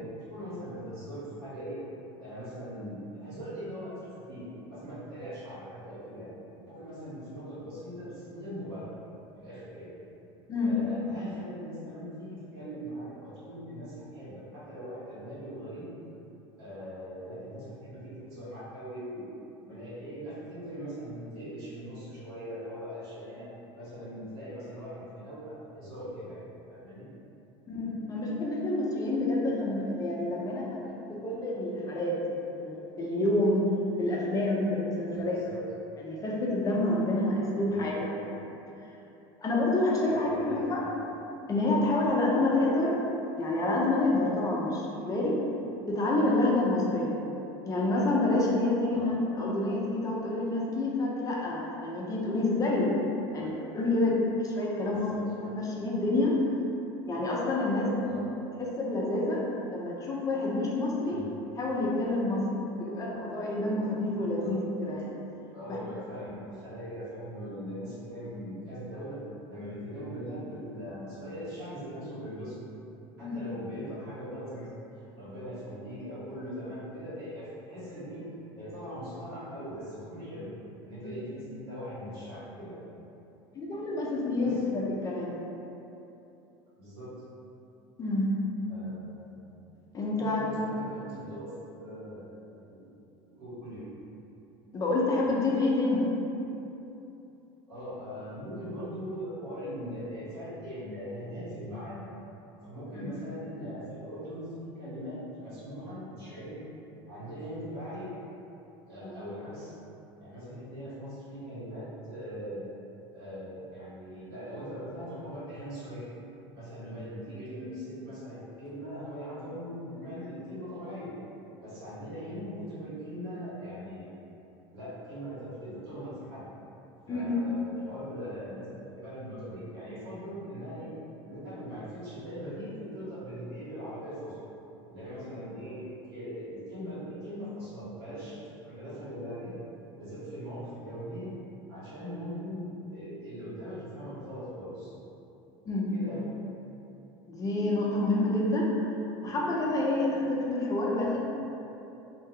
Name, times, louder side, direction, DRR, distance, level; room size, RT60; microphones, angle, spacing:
voice 1, 0.0-1.8 2.2-6.4 6.7-8.9 9.4-9.9 10.6-16.0 16.6-19.3 19.6-23.5 23.7-26.4 26.7-27.1 35.1-35.6 37.6-38.0 40.0-40.9 48.9-49.2 53.3-53.6 54.8-55.2 57.1-57.2 58.0-58.3 61.1-61.3 64.4-64.6 65.5-69.2 69.5-72.6 73.2-74.9 75.2-78.2 78.5-80.5 80.8-82.9 84.4-84.6 86.7-87.1 88.7-89.5 90.1-92.4 92.6-92.9 93.3-93.8 97.7-102.1 102.6-106.6 107.1-108.1 108.9-109.7 110.2-112.7 113.1-116.1 116.5-121.1 121.6-124.2 124.7-126.5 127.1-130.9 131.3-134.4 134.9-139.6 140.0-141.3 141.7-144.9 145.9-146.3, equal, 85° right, -11 dB, 1.5 m, -40 dB
voice 2, 10.5-10.8 27.7-33.7 34.0-35.4 36.0-38.1 39.4-40.8 41.5-43.0 43.4-45.4 45.9-47.1 47.6-52.9 53.3-55.1 55.5-56.4 57.1-58.1 58.6-59.4 59.7-61.2 61.6-65.1 65.7-65.8 73.2-73.4 81.0-81.1 83.5-85.3 88.0-88.4 89.9-90.5 94.7-96.1 102.9-103.1 109.0-109.2 127.1-127.4 145.7-145.9 147.3-148.7 149.2-151.2, left 2 dB, 30° left, -4 dB, 0.5 m, -28 dB
2.7 x 2.1 x 3.6 m, 2.9 s
supercardioid pair, 110°, 13 cm